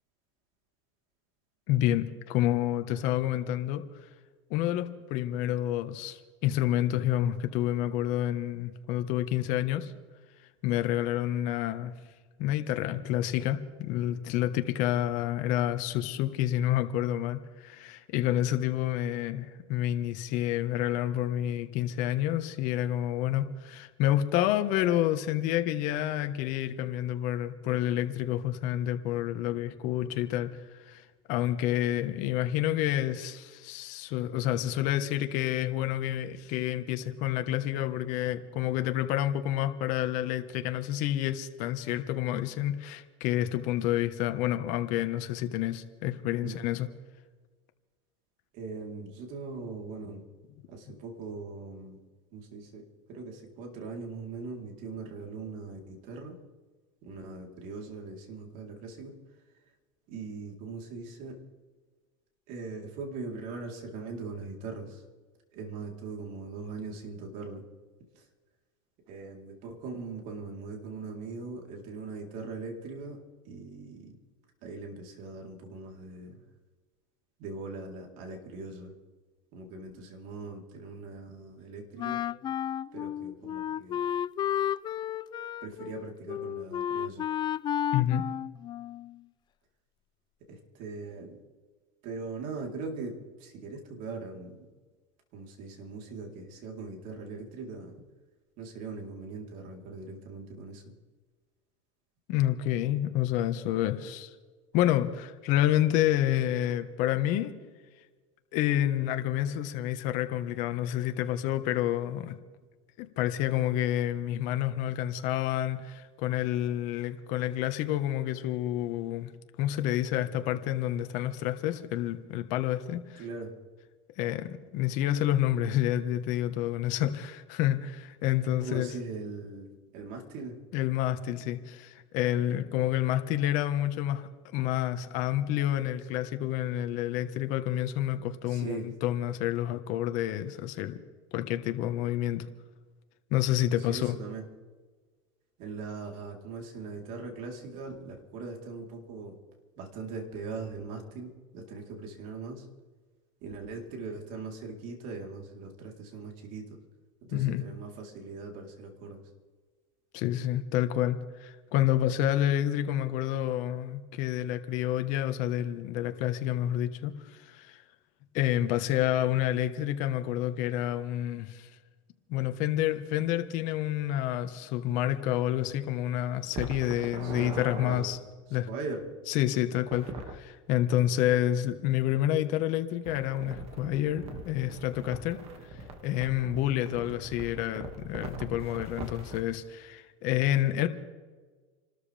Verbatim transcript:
Bien, como te estaba comentando, uno de los primeros instrumentos, digamos, que tuve, me acuerdo, en, cuando tuve quince años, me regalaron una, una guitarra clásica, l- la típica era Suzuki, si no me acuerdo mal, y con ese tipo me, me inicié, me regalaron por mis quince años y era como, bueno, me gustaba, pero sentía que ya quería ir cambiando por, por el eléctrico justamente por lo que escucho y tal. Aunque imagino que es, su- o sea, se suele decir que es bueno que, que empieces con la clásica porque como que te prepara un poco más para la eléctrica. No sé si es tan cierto como dicen que es tu punto de vista. Bueno, aunque no sé si tenés experiencia en eso. Em, yo tengo, bueno, hace poco, ¿cómo se dice? Creo que hace cuatro años más o menos, mi tío me regaló una guitarra, una criolla, le decimos acá, la clásica. Y, ¿cómo se dice? Eh, fue mi primer acercamiento con las guitarras. Es más, estuve como dos años sin tocarla. Eh, después, con- cuando me mudé con un amigo, él tenía una guitarra eléctrica y ahí le empecé a dar un poco más de, de bola a la, a la criolla. Como que me entusiasmó tener una eléctrica, pero que como que prefería practicar con la criolla. Ujú. Este, pero nada, creo que si querés tocar, mm, como se dice, música que sea con guitarra eléctrica, no sería un inconveniente arrancar directamente con eso. Ok, o sea, eso es. Bueno, realmente eh, para mí. En- al comienzo se me hizo re complicado, no sé si te pasó, pero parecía como que mis manos no alcanzaban con el, con el clásico, como que su, ¿cómo se le dice a esta parte en donde están los trastes? El, el palo este. Claro, Eh, ni siquiera sé los nombres, ya, ya te digo todo con eso. ¿cómo decís Entonces, el, el mástil? el mástil, sí. El, como que el mástil era mucho más, más amplio en el clásico que en el eléctrico. Al comienzo me costó un Sí, montón hacer los acordes, hacer cualquier tipo de movimiento. No sé si te sí, eso pasó. también. En la, ¿cómo es? En la guitarra clásica, las cuerdas están un poco bastante despegadas del mástil, las tenés que presionar más. Y en la eléctrica están más cerquita y además los trastes son más chiquitos. Entonces Ujú. tenés más facilidad para hacer acordes. Sí, sí, tal cual. Cuando pasé al eléctrico me acuerdo que de la criolla, o sea, del- de la clásica, mejor dicho, eh, pasé a una eléctrica, me acuerdo que era un... Bueno, Fender, Fender tiene una submarca o algo así, como una serie de, de guitarras más... la- Squire. Sí, sí, tal cual. Entonces, mi primera guitarra eléctrica era una Squier eh, Stratocaster en Bullet o algo así, era, era tipo el modelo. Entonces, en,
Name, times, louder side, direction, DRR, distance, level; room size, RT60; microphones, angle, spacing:
voice 1, 1.7-3.8 4.5-9.9 10.6-11.9 12.4-30.6 30.9-46.9 87.9-88.2 102.3-104.3 104.7-107.5 108.5-112.4 113.0-119.3 119.6-123.2 124.2-128.9 130.7-141.0 141.3-142.5 143.3-144.2 157.3-157.6 160.1-167.8 168.3-171.7 172.3-178.2 178.5-178.7 179.3-185.4 185.7-190.9, left 12 dB, 60° left, 8 dB, 1.4 m, -29 dB
voice 2, 48.5-50.2 50.7-52.0 52.3-56.4 57.0-59.1 60.1-61.4 62.5-65.0 65.5-67.6 68.2-68.3 69.1-73.2 73.4-74.1 74.6-76.4 77.4-78.9 79.5-82.2 82.9-84.0 85.6-87.2 90.5-91.4 92.0-94.6 95.3-97.9 98.6-100.9 123.2-123.5 128.6-129.7 129.9-130.6 138.1-138.2 138.5-138.9 143.8-144.4 145.6-149.4 149.8-152.7 153.4-156.8 157.3-159.2 177.2-177.5 177.8-178.2 178.7-179.0, right 4 dB, 60° right, 1 dB, 3.9 m, -40 dB
Wind instrument woodwind instrument, 82.0-89.2, left 10 dB, 30° left, 0.4 m, -32 dB
sound 1, 176.5-178.0 179.7-180.4 183.0-189.4, right 2 dB, 40° right, 2.2 m, -41 dB
29.0 x 13.0 x 3.5 m, 1.4 s
supercardioid pair, 125°, 15 cm